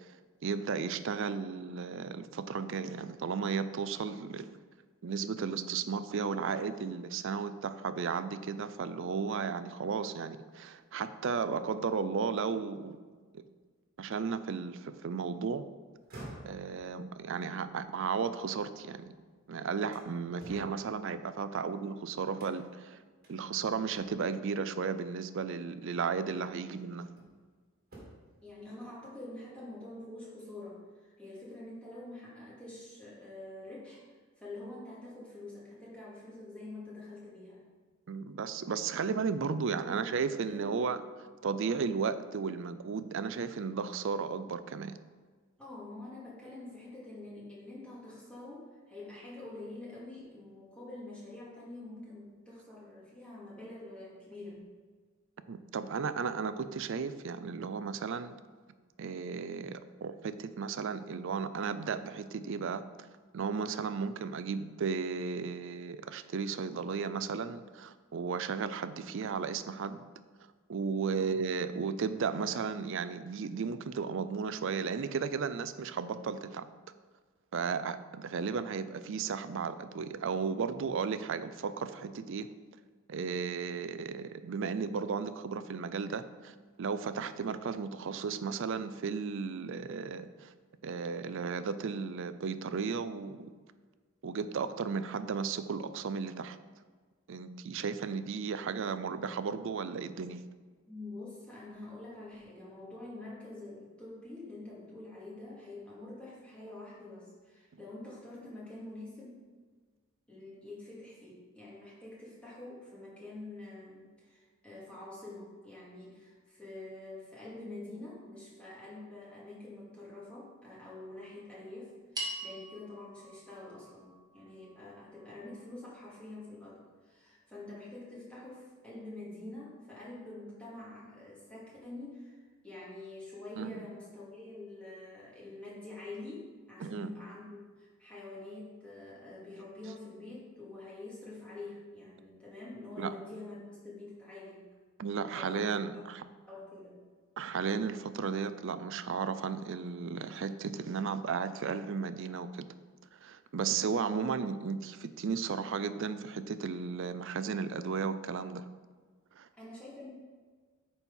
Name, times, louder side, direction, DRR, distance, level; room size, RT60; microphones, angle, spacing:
voice 1, 0.4-4.6 5.0-13.0 13.3-13.4 14.0-15.7 16.4-19.1 19.5-23.0 23.3-27.1 38.1-45.0 55.5-58.3 59.0-62.8 63.3-70.0 70.7-76.7 77.5-82.5 83.1-90.5 90.8-93.5 94.2-96.6 97.3-100.4 133.6-133.8 136.8-137.1 143.0-143.1 145.0-146.2 147.4-152.7 153.1-158.7 159.4-159.5, right 5 dB, 60° right, 13 dB, 0.4 m, -34 dB
sound 1, 15.9-19.0 19.4-21.8 22.3-22.8 23.2-23.4 23.9-24.4 25.6-25.8 26.4-27.5 27.8-28.4, right 1 dB, 45° right, 2.1 m, -52 dB
voice 2, 28.4-34.0 34.4-37.7 39.8-40.2 40.5-40.7 45.6-54.7 71.1-71.3 100.9-109.4 110.3-144.6 145.3-145.6 145.9-146.0 146.5-147.0 159.5-160.1, left 2 dB, 5° left, -7 dB, 2.3 m, -46 dB
sound 2, 122.1-126.6, right 1 dB, 20° right, 1.4 m, -45 dB
9.1 x 4.2 x 5.4 m, 1.5 s
head